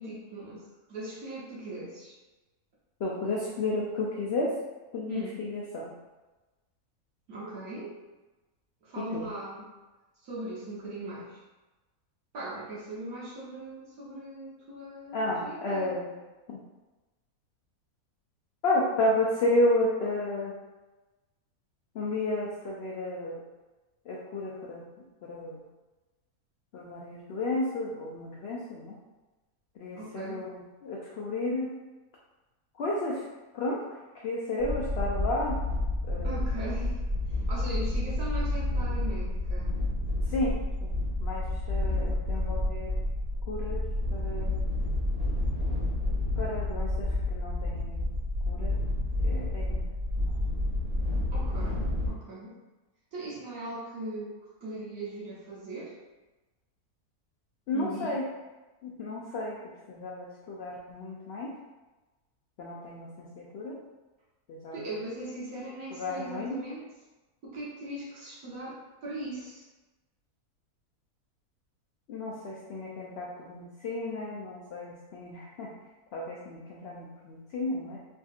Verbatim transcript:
Tipo, pudesses escolher o que tu quisesses. Se eu pudesse escolher o que eu quisesse, escolhi Hum, investigação. ok. E Fala-me tu? lá sobre isso um bocadinho mais. Pá, agora quero saber mais sobre, sobre a tua, a tua Ah, ideia. eh, pá, gostava de ser eu eh, um dia a saber a, a cura para, para, para várias doenças, ou uma doença, né? Queria Ok. ser eu a descobrir coisas, pronto, queria ser eu a estar lá. eh, Ok. Ou seja, investigação mais dentro da área médica. sim, mais eh, desenvolver curas para, para doenças que não têm cura eh, ainda. Ok, ok. Então, isso não é algo que, que poderias vir a fazer Não um dia? sei, não sei, precisava de estudar muito mais, eu não tenho licenciatura, Eu, precisava para ser sincera, nem sei estudar muito. exatamente o que é que terias que se estudar para isso. Não sei se tinha que entrar por medicina, não sei se tinha, talvez tinha que entrar por medicina, não é?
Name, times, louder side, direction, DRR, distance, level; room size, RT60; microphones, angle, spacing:
voice 1, 0.0-2.2 5.1-5.4 7.3-8.0 8.8-9.7 10.2-11.4 12.3-16.0 30.0-30.4 36.2-37.0 37.5-39.8 51.3-52.5 53.1-56.0 57.7-58.2 64.7-66.9 67.4-69.7, right 1 dB, 75° right, -7 dB, 1.4 m, -39 dB
voice 2, 3.0-4.5 4.9-5.9 9.0-9.2 15.1-16.1 18.6-20.5 21.9-23.4 24.1-24.8 25.2-25.6 26.7-29.0 29.8-31.7 32.8-33.2 33.5-33.8 34.2-35.6 36.1-36.4 40.3-40.9 41.2-42.9 43.5-43.8 44.1-44.5 46.4-48.1 48.5-48.7 49.2-49.9 50.3-50.4 57.7-58.2 58.8-59.6 59.9-61.5 62.6-63.7 64.5-64.9 65.9-66.6 72.1-75.7 76.1-78.0, left 2 dB, 80° left, -4 dB, 0.5 m, -32 dB
sound 1, 34.6-52.1, left 1 dB, 30° right, 1.0 m, -30 dB
3.4 x 2.6 x 2.4 m, 1.1 s
omnidirectional pair, 1.6 m